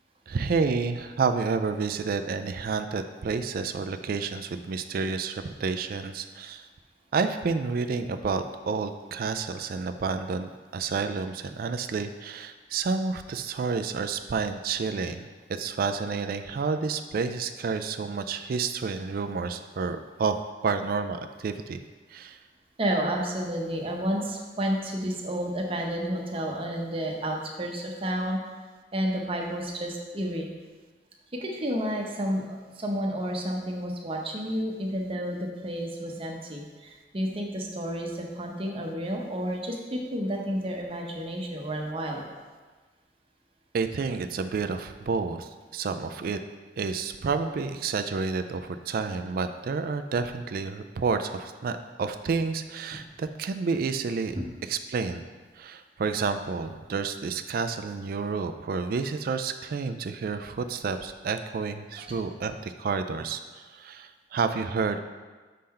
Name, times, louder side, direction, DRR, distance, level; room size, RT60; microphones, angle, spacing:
voice 1, 0.3-6.7 7.1-20.4 20.6-21.8 22.1-22.4 43.7-46.4 46.8-54.4 54.6-55.2 55.6-65.0, right 5 dB, 55° right, 9 dB, 0.3 m, -30 dB
voice 2, 22.8-28.4 28.9-30.5 31.3-42.2 54.4-54.5 62.0-62.1, equal, 30° right, 0 dB, 0.8 m, -31 dB
6.5 x 3.8 x 4.2 m, 1.4 s
head